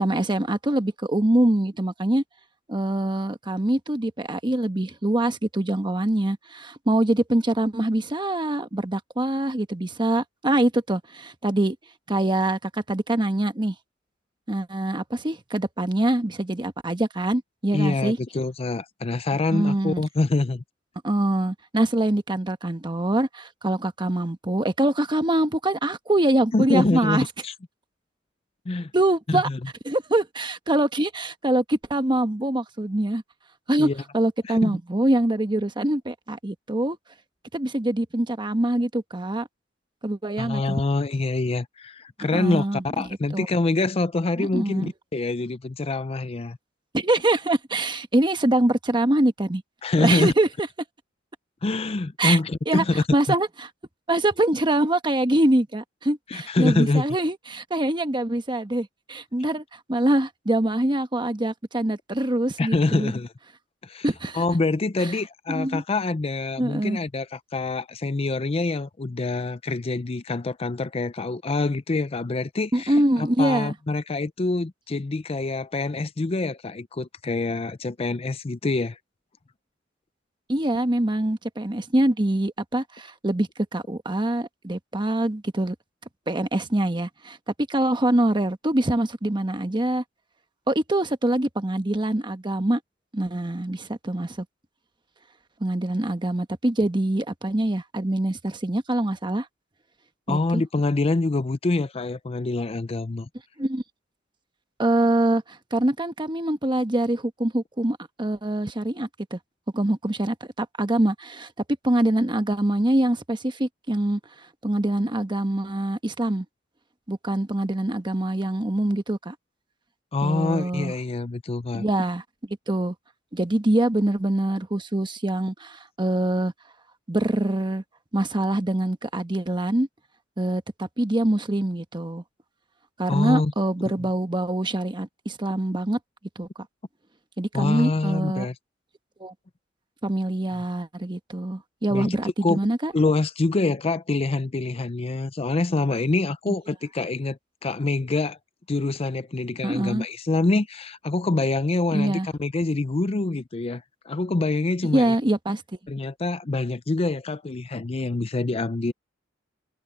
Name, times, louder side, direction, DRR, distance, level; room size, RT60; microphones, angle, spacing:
voice 1, 0.0-2.2 2.7-11.8 12.1-13.7 14.5-18.2 19.5-20.0 21.0-27.2 28.9-29.5 29.8-33.2 33.7-33.9 34.1-37.0 37.5-39.5 40.0-40.8 42.3-43.5 44.4-44.9 46.9-49.6 50.0-50.5 52.2-52.4 52.7-52.8 53.1-53.5 54.1-63.1 64.0-64.4 65.0-65.1 65.5-65.8 66.6-67.0 72.7-73.7 80.5-85.7 86.3-87.4 87.7-90.0 90.7-92.8 93.1-94.4 95.6-99.5 100.3-100.6 103.6-103.8 104.8-109.4 109.7-111.5 111.8-114.2 114.6-116.4 117.1-119.3 120.2-120.9 121.7-122.2 122.7-122.9 123.3-126.5 127.1-127.8 128.1-129.9 130.4-132.2 133.0-136.0 136.4-136.5 137.4-138.5 139.2-139.3 140.0-142.9 146.5-146.6 149.6-150.0 151.9-152.3 154.9-155.6, right 1 dB, 25° right, 1.1 m, -24 dB
voice 2, 17.7-20.6 26.5-27.5 28.7-28.9 29.3-29.6 33.8-34.0 34.4-34.7 40.4-46.6 49.8-50.3 51.6-53.0 56.3-57.0 62.6-63.3 63.8-64.1 64.3-79.0 100.3-103.3 120.1-121.8 133.1-133.5 137.5-138.5 141.9-142.6 142.9-148.4 148.7-155.2 155.9-158.9, left 3 dB, 30° left, 0.5 m, -25 dB
open air
head